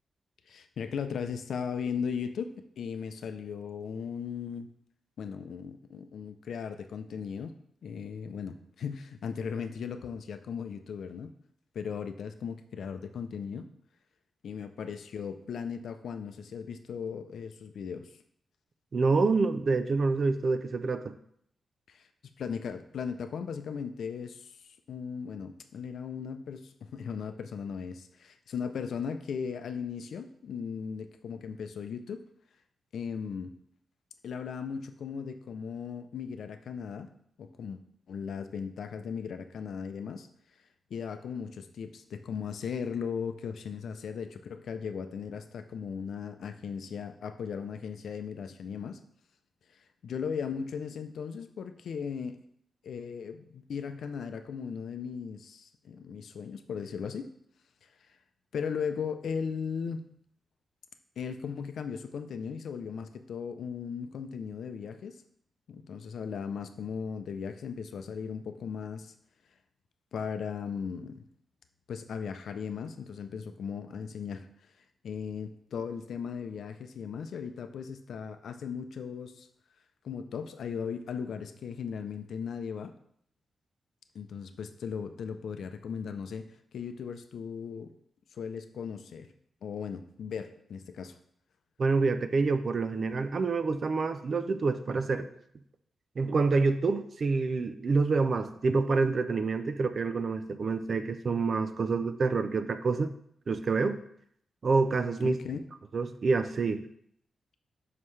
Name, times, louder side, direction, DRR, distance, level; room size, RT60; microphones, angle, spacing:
voice 1, 0.5-4.7 5.2-7.5 7.8-11.3 11.7-13.7 14.4-18.1 21.9-22.1 22.4-24.6 24.9-32.2 32.9-33.6 34.2-37.1 37.4-37.8 38.1-40.3 40.9-49.0 50.0-52.4 52.8-57.3 57.8-57.9 58.5-60.1 61.2-65.2 65.7-69.1 70.1-71.2 71.9-74.5 75.0-79.5 80.0-82.9 84.1-86.5 86.7-87.9 88.3-89.3 89.6-91.2 105.2-105.6, left 6 dB, 75° left, 8 dB, 0.6 m, -37 dB
voice 2, 18.9-21.1 91.8-95.3 96.2-103.1 103.5-104.0 104.6-105.4 105.9-106.8, right 4 dB, 40° right, 10 dB, 0.5 m, -27 dB
7.4 x 5.7 x 3.2 m, 0.68 s
wide cardioid pair, 165°, 0 cm